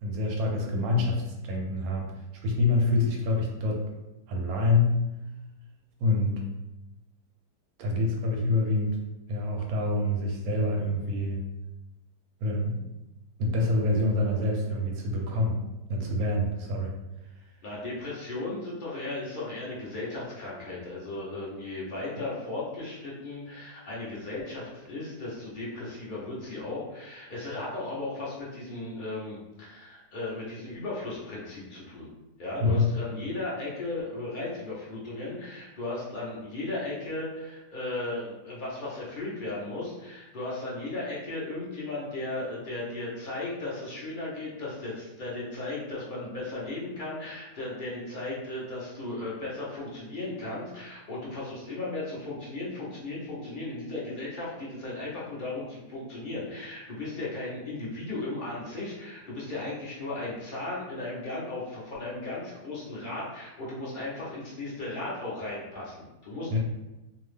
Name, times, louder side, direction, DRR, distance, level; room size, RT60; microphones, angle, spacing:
voice 1, 0.0-3.8 4.3-5.0 6.0-6.4 7.8-9.0 9.3-11.4 12.4-12.8 13.4-15.6 15.9-16.9 17.3-17.4 32.6-32.9 66.5-66.6, left 2 dB, 70° right, 0 dB, 1.0 m, -26 dB
voice 2, 17.6-32.1 32.4-66.6, left 2 dB, 40° left, -6 dB, 0.8 m, -36 dB
2.7 x 2.3 x 3.3 m, 0.99 s
omnidirectional pair, 1.7 m